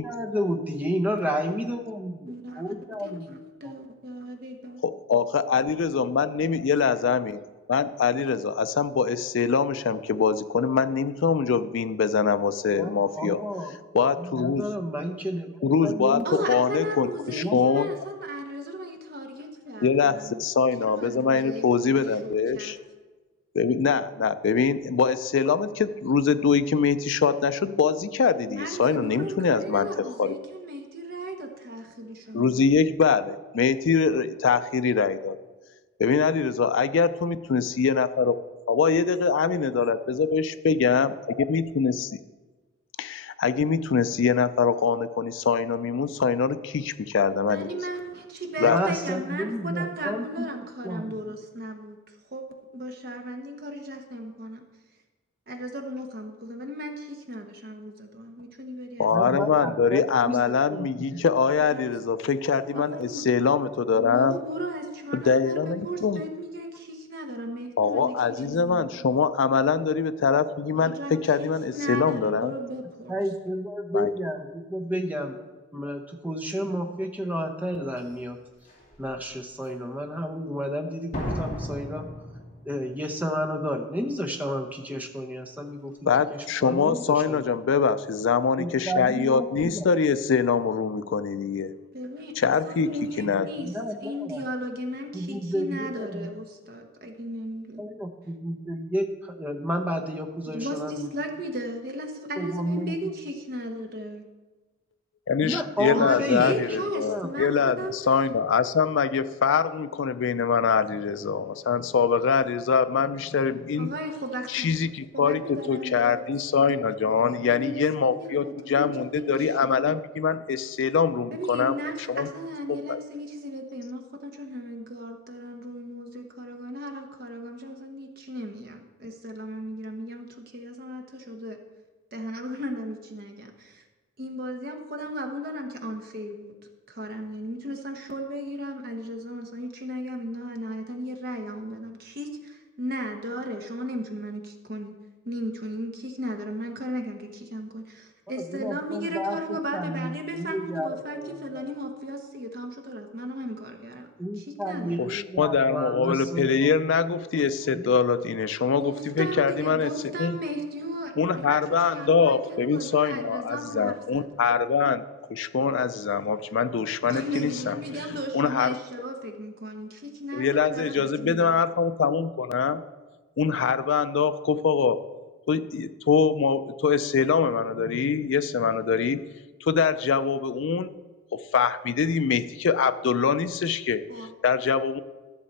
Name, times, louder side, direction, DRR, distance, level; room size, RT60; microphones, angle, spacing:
voice 1, 0.0-2.1 2.6-3.4 3.6-3.7 12.8-16.4 17.3-17.6 48.6-50.2 50.8-51.3 59.0-60.9 61.1-61.2 73.1-75.4 75.7-78.4 79.0-82.1 82.6-85.9 86.3-87.4 88.6-89.9 93.6-94.4 95.1-96.3 97.8-101.1 102.4-103.0 105.4-106.8 107.0-107.3 148.4-149.4 149.7-151.6 154.2-157.1 157.6-157.9, equal, 10° right, 4 dB, 0.7 m, -31 dB
voice 2, 2.3-2.6 3.0-4.8 16.2-20.4 20.8-22.7 28.5-32.7 47.5-52.0 52.3-54.6 55.5-59.7 61.7-62.0 62.7-63.2 63.9-69.1 70.7-73.2 91.9-93.8 94.0-97.9 100.5-104.3 105.9-108.0 113.8-114.7 115.1-116.2 117.3-119.8 121.3-131.6 132.1-133.8 134.2-136.5 136.9-144.9 145.2-154.1 154.4-155.1 158.8-164.3 167.1-171.6 184.1-184.3, equal, 50° right, 4 dB, 1.1 m, -35 dB
voice 3, 4.8-7.4 7.7-13.4 13.9-14.7 15.6-16.2 16.5-17.9 19.8-22.8 23.5-29.9 30.2-30.4 32.3-35.4 36.0-38.4 38.7-42.1 43.0-47.7 48.6-48.8 59.0-64.4 65.1-66.2 67.8-72.5 73.9-74.1 86.1-91.7 92.4-92.9 93.2-93.5 105.3-113.9 114.5-121.8 122.1-122.3 122.7-123.0 155.0-159.9 160.2-160.4 161.2-165.0 165.3-168.0 168.3-168.7 170.3-172.8 173.4-175.0 175.5-179.2 179.6-180.9 181.3-184.0 184.4-185.0, left 6 dB, 70° left, 14 dB, 0.4 m, -23 dB
Slam, 78.0-78.1 78.7-79.1 81.1-83.0 83.3-83.4, equal, 35° left, 2.8 m, -34 dB
13.5 x 6.6 x 4.1 m, 1.2 s
head